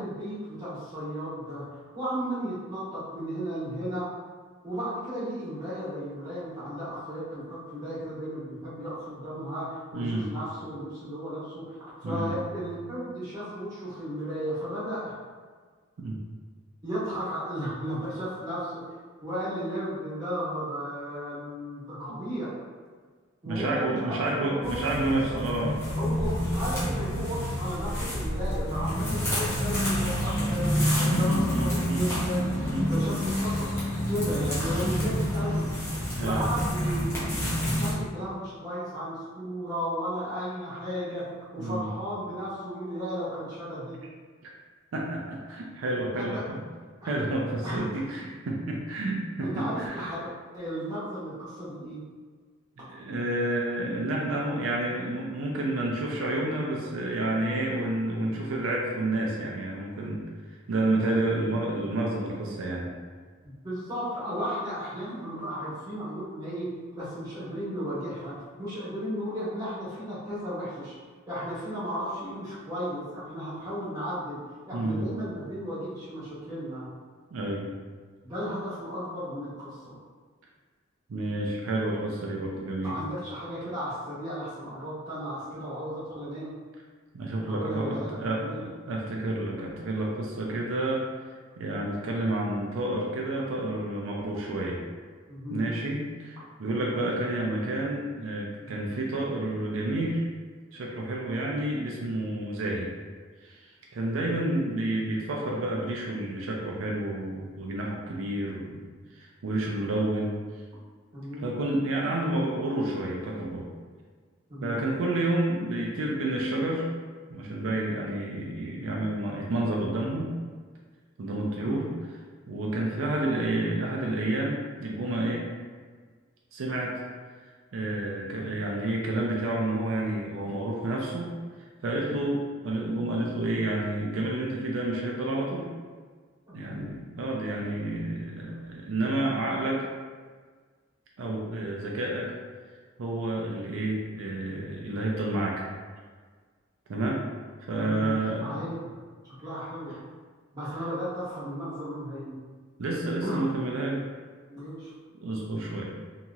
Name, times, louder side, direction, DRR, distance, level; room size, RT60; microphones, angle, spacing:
voice 1, 0.0-1.6 1.9-4.1 4.6-15.1 16.8-18.9 19.2-22.5 23.4-24.7 25.1-25.4 25.9-33.8 34.1-35.7 36.2-41.2 41.5-44.0 46.1-46.4 47.0-47.1 47.6-48.0 49.4-52.0 63.4-70.9 71.3-74.4 74.7-76.9 78.2-79.9 82.8-86.5 87.4-88.6 95.3-95.7 96.6-97.0 98.6-98.9 104.1-104.5 111.1-111.5 114.5-114.8 121.6-121.9 132.1-132.2 136.5-136.9 147.8-148.8 149.4-150.0 150.5-152.3 153.2-153.4 154.5-154.9, equal, 20° right, -11 dB, 1.3 m, -35 dB
voice 2, 9.9-10.3 12.0-12.3 16.0-16.2 23.5-25.7 30.8-32.0 32.7-33.1 36.2-36.4 41.6-41.9 44.9-46.6 47.1-50.0 52.8-60.2 60.7-62.9 74.7-75.0 77.3-77.7 81.1-83.0 87.1-91.0 91.6-94.8 95.5-100.3 100.7-103.0 103.4-103.6 103.9-108.9 109.2-110.3 111.4-113.7 114.6-116.9 117.3-120.3 121.2-121.9 122.5-125.5 126.5-127.0 127.7-131.3 131.8-135.7 136.5-139.8 141.2-142.3 143.0-145.6 146.9-147.2 147.7-148.6 150.7-150.8 152.8-154.0 155.2-155.9, right 1 dB, 80° right, -2 dB, 0.4 m, -30 dB
sound 1, 24.6-37.9, equal, 15° left, 0.8 m, -28 dB
2.8 x 2.8 x 2.4 m, 1.5 s
head